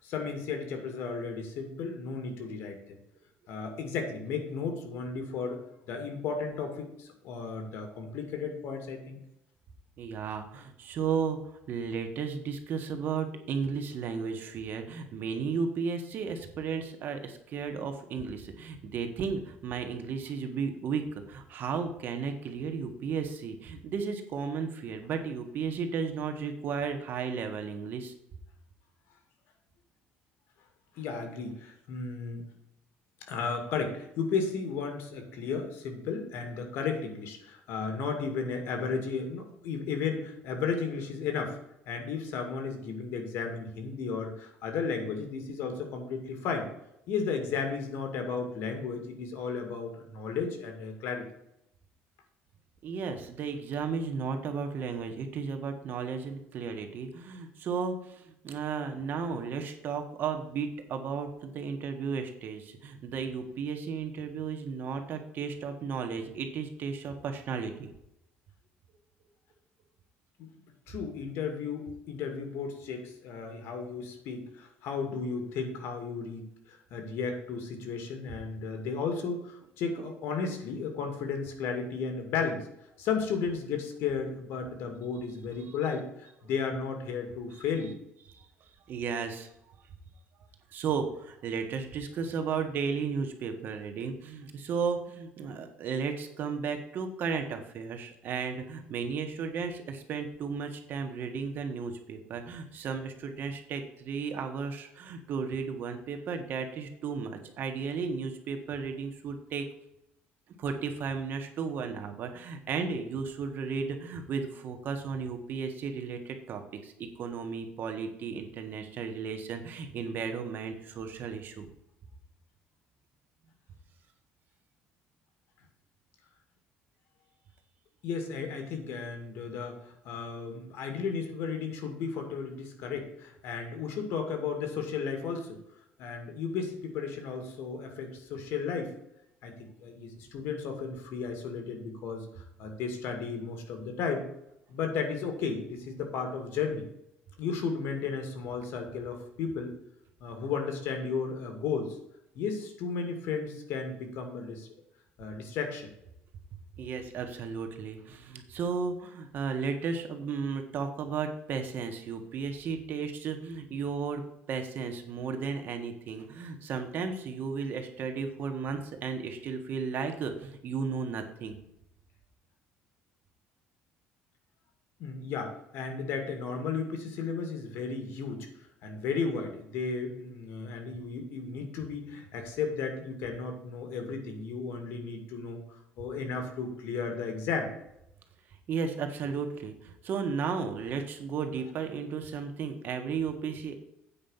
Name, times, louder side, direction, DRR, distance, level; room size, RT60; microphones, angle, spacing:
voice 1, 0.0-2.8 3.5-5.6 5.9-9.2 31.0-32.4 33.3-41.6 41.9-46.7 47.1-51.2 70.4-70.5 70.9-76.4 76.7-82.7 83.0-88.0 128.0-135.6 136.0-138.9 139.4-139.5 139.8-144.3 144.7-146.8 147.4-149.8 150.2-152.0 152.3-154.7 155.2-155.9 175.0-178.5 178.8-185.6 186.0-187.7, left 5 dB, 75° left, 5 dB, 2.4 m, -34 dB
voice 2, 10.0-11.4 11.7-28.1 52.8-67.9 87.5-87.6 88.3-88.5 88.9-89.5 90.7-109.7 110.6-121.7 156.8-171.6 188.7-193.8, right 5 dB, 55° right, 5 dB, 1.6 m, -34 dB
8.7 x 5.2 x 7.2 m, 0.81 s
cardioid pair, 135°, 4 cm